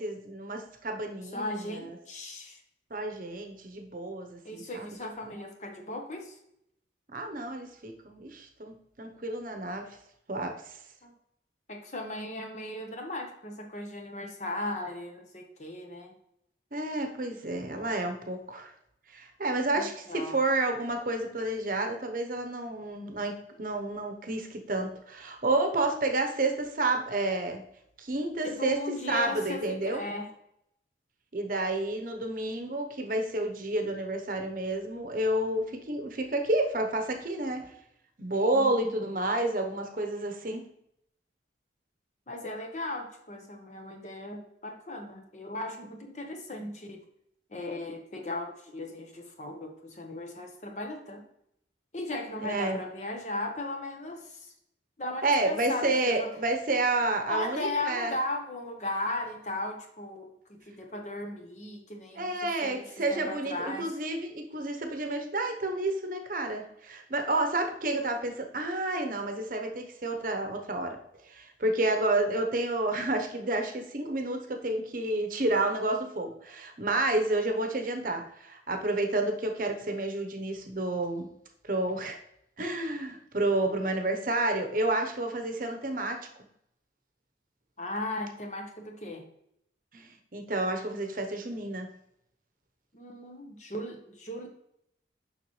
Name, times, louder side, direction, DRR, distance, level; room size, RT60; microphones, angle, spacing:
voice 1, 0.0-2.0 2.9-4.9 7.1-9.9 10.3-10.5 16.7-18.7 19.1-27.6 28.0-28.8 29.1-30.0 31.3-37.7 38.2-40.6 52.4-52.8 55.2-58.1 62.1-71.0 71.3-81.3 81.6-82.2 82.6-86.2 89.9-91.9, right 2 dB, 50° right, 5 dB, 0.9 m, -30 dB
voice 2, 1.3-2.6 4.4-6.4 11.0-11.1 11.7-16.1 19.7-20.4 28.4-30.3 38.5-39.0 42.3-47.0 47.5-51.2 51.9-54.5 55.0-56.3 57.3-62.3 62.6-62.8 63.1-64.0 87.8-89.2 92.9-94.5, left 2 dB, 40° left, 3 dB, 1.0 m, -37 dB
6.9 x 5.7 x 3.1 m, 0.75 s
head